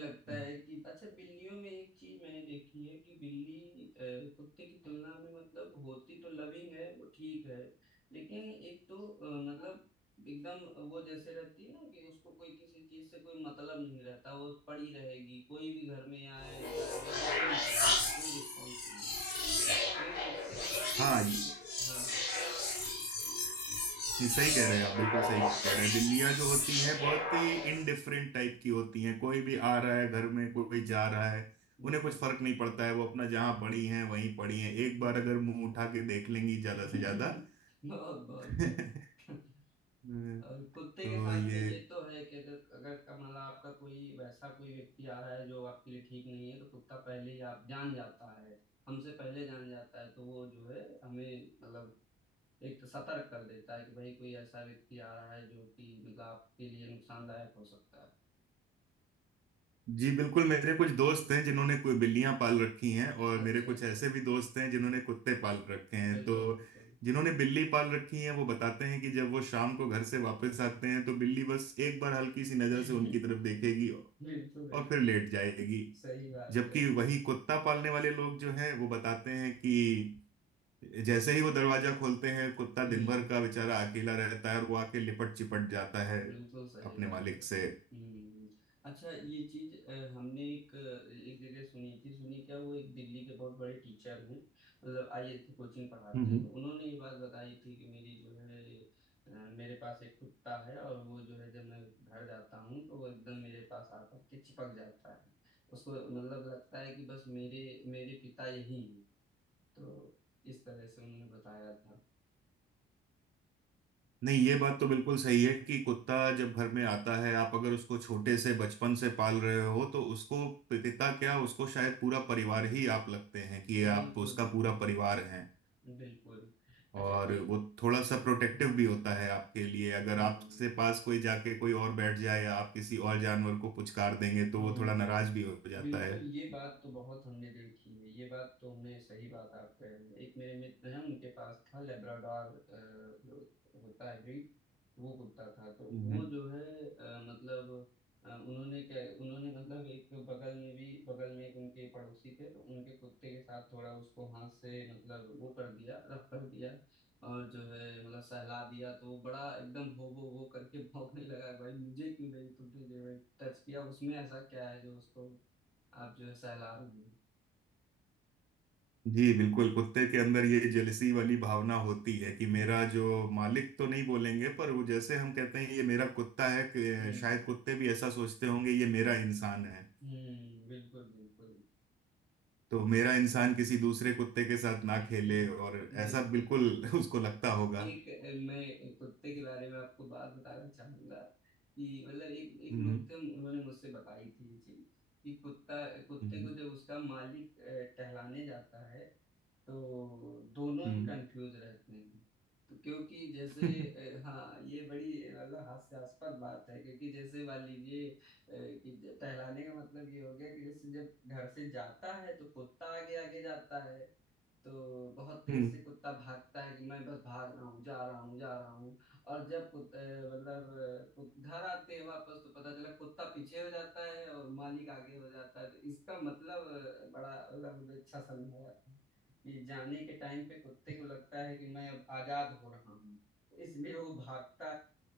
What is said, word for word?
लगता है कि अच्छा बिल्लियों में एक चीज़ मैंने देखी है कि बिल्ली अ, कुत्ते की तुलना में मतलब होती तो लविंग है, वो ठीक है। लेकिन एक तो अ, मतलब एकदम वो जैसे रहती है ना कि उसको कोई किसी चीज़ से कोई मतलब नहीं रहता, वो पड़ी रहेगी, कोई भी घर में आए जाए बस वही निकलेगी, कोई रिस्पॉन्स नहीं है। वहीं कुत्ते में हाँ जी। हाँ ये सही कह रहे हैं आप, बिल्कुल सही कह रहे हैं। बिल्लियां जो होती हैं बहुत ही इनडिफरेंट टाइप की होती हैं, कोई भी आ रहा है घर में, कोई जा रहा है, उन्हें कुछ फर्क नहीं पड़ता है, वो अपना जहां पड़ी हैं वहीं पड़ी हैं, एक बार अगर मुंह उठा के देख लेंगी ज्यादा से ज्यादा। बहुत बहुत और कुत्ते के तो साथ में ये ये तो है कि अगर अगर का मतलब आपका कोई वैसा कोई व्यक्ति आ रहा है जो आपके लिए ठीक नहीं है, तो कुत्ता पहले ही आप जान जाता है, हमसे पहले जान जाता है, तो वो जो है हमें मतलब एक तो सतर्क कर देता है कि भाई कोई ऐसा व्यक्ति आ रहा है जो कि मतलब आपके लिए नुकसानदायक हो सकता है। जी बिल्कुल, मेरे कुछ दोस्त हैं जिन्होंने कोई बिल्लियां पाल रखी हैं, और मेरे अच्छा कुछ ऐसे भी दोस्त हैं जिन्होंने कुत्ते पाल रखे हैं। तो बिल्कुल बिल्कुल। जिन्होंने बिल्ली पाल रखी है वो बताते हैं कि जब वो शाम को घर से वापस आते हैं तो बिल्ली बस एक बार हल्की सी नजर से उनकी तरफ देखेगी बिल्कुल और फिर बिल्कुल। लेट जाएगी। सही बात है। जबकि वही कुत्ता पालने वाले लोग जो हैं वो बताते हैं कि जैसे ही वो दरवाजा खोलते हैं, कुत्ता दिन भर हम्म। का बेचारा अकेला रहता है और वो आके लिपट चिपट जाता है बिल्कुल सही अपने बात है। मालिक से। हम्म। अच्छा ये चीज अ, हमने एक एक जगह सुनी थी, सुनी क्या, वो एक दिल्ली के बहुत बड़े टीचर हैं, मतलब आई थे कोचिंग पढ़ाते हैं, तो हम्म उन्होंने ये बात बताई थी कि मेरी जो है अ, मेरे पास एक कुत्ता है, और वो जो है जब मैं घर जाता हूँ तो वो एकदम मेरे पास आकर के चिपक जाता है, उसको मतलब लगता है कि बस मेरे मेरे पिता यही हैं। तो इस तरह से उन्होंने बताया था। नहीं, ये बात तो बिल्कुल सही है कि कुत्ता जब घर में आता है, आप अगर उसको छोटे से बचपन से पाल रहे हो तो उसको पिता क्या, उसको शायद पूरा परिवार ही आप लगते हैं कि ये आप बिल्कुल उसका पूरा परिवार हैं। बिल्कुल। अच्छा और वो एक। थोड़ा सा प्रोटेक्टिव भी होता है आपके लिए। अगर आपसे हम्म। पास कोई जाके कोई और बैठ जाए या आप किसी और जानवर को पुचकार देंगे तो वो थोड़ा नाराज भी हो हम्म। जाता है। बिल्कुल ये बात तो बहुत हमने देखी है, ये बात तो हमने सही बात आप कह रहे हैं, एक मेरे मित्र हैं उनके पास था लेब्राडोर, जो होता है ब्रीड, वो कुत्ता था, तो वो हम्म जो है अ, मतलब अ, उन्होंने क्या उन्होंने मतलब एक बगल में भी बगल में एक उनके पड़ोसी थे, तो उनके कुत्ते के साथ थोड़ा उसको हाथ से मतलब वो कर दिया, रफ कर दिया, और जो है मतलब सहला दिया, तो वो बड़ा एकदम हो वो वो करके भौंकने लगा, भाई मुझे क्यों नहीं तुमने जो है टच किया, उसमें ऐसा क्या है जो उसको आप जो है सहला रही हैं। जी बिल्कुल, कुत्ते के अंदर ये जेलसी वाली भावना होती है कि मेरा जो मालिक तो नहीं बोलेंगे, पर वो जैसे हम कहते हैं ये मेरा कुत्ता है, कि हम्म। शायद कुत्ते भी ऐसा सोचते होंगे ये मेरा इंसान है। हम्म। बिल्कुल बिल्कुल। तो मेरा इंसान किसी दूसरे कुत्ते के साथ ना खेले, और ऐसा बिल्कुल। बिल्कुल उसको लगता होगा। एक अ, मैं कुत्ते के बारे में आपको बात बताना चाहूंगा कि मतलब एक एक हम्म लोग थे, उन्होंने मुझसे बताई थी ये चीज कि कुत्ता कुत्ते को हम्म जब उसका मालिक अ, टहलाने जाता है, तो दोनों ही हम्म कंफ्यूज रहते हैं, तो क्योंकि जैसे अ, हाँ ये बड़ी मतलब हास्यास्पद बात है, क्योंकि जैसे मान लीजिए अ, कि ज- टहलाने का मतलब ये हो गया कि जैसे जब घर से जाता है तो कुत्ता आगे आगे जाता है, तो बहुत तेज से हम्म कुत्ता भागता है कि मैं बस भाग रहा हूँ, जा रहा हूँ, जा रहा हूँ, और जब कुत- अ, मतलब अ, कुत- घर आते हैं वापस तो पता चला कुत्ता पीछे हो जाता है और मालिक आगे हो जाता है, तो इसका मतलब अ, बड़ा मतलब अच्छा समझाया था कि जाने के टाइम पे कुत्ते को लगता है कि मैं अब आजाद हो रहा हूँ, तो इसलिए वो भागता है।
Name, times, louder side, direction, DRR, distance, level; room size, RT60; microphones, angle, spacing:
voice 1, 0.0-9.8 10.2-19.1 20.0-22.2 31.8-32.2 36.7-37.4 37.8-38.8 39.3-39.6 40.4-48.5 48.9-51.9 52.6-58.1 63.3-63.8 66.1-66.9 72.7-73.2 74.2-75.1 75.9-76.9 82.8-83.5 86.1-87.5 87.9-88.5 88.8-109.0 109.7-110.1 110.4-112.0 123.8-124.9 125.8-127.5 128.6-129.2 130.2-130.7 134.6-135.2 135.7-143.5 143.7-144.4 145.0-147.8 148.2-165.4 165.9-167.1 177.0-177.5 180.0-181.6 185.0-185.4 185.9-186.5 187.8-191.3 191.8-194.8 195.2-199.1 199.7-202.2 202.7-214.1 214.6-229.0 229.4-233.2 233.5-234.7, equal, ahead, -7 dB, 1.1 m, -47 dB
sound 1, 16.4-27.9, left 2 dB, 55° left, 0.8 m, -35 dB
voice 2, 21.0-21.4 24.2-31.5 31.8-37.3 38.5-38.9 40.0-40.4 41.0-41.7 59.9-66.6 67.0-74.0 74.7-75.9 76.5-80.1 80.8-86.3 86.8-87.8 96.1-96.5 114.2-125.5 126.9-136.2 145.9-146.2 169.0-179.9 182.7-187.9 192.7-193.0 196.2-196.5 200.8-201.1 203.6-203.9 215.5-215.7, right 8 dB, 60° right, 6 dB, 0.4 m, -33 dB
2.4 x 2.0 x 2.9 m, 0.35 s
cardioid pair, 90°, 20 cm